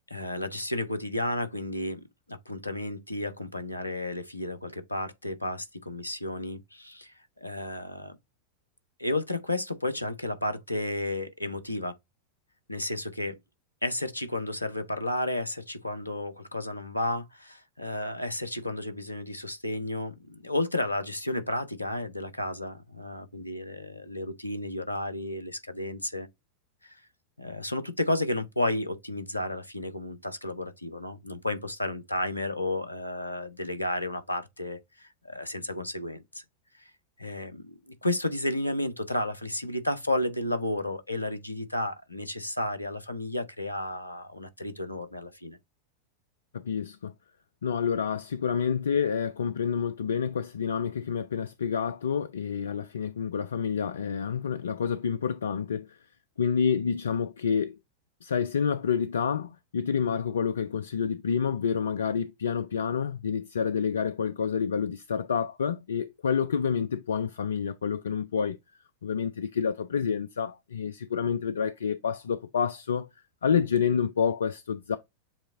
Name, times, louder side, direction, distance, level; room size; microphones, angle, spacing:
voice 1, 0.1-2.0 2.3-7.1 7.4-8.2 9.0-11.9 12.7-13.4 13.8-26.3 26.8-26.9 27.4-36.4 36.8-36.9 37.2-45.6, left 1 dB, 85° left, 0.7 m, -32 dB
voice 2, 46.5-47.1 47.6-56.0 56.4-57.8 58.2-68.6 69.0-73.1 73.4-75.0, left 6 dB, 70° left, 0.3 m, -28 dB
7.2 x 2.8 x 2.5 m
figure-of-eight pair, 90°, 0 cm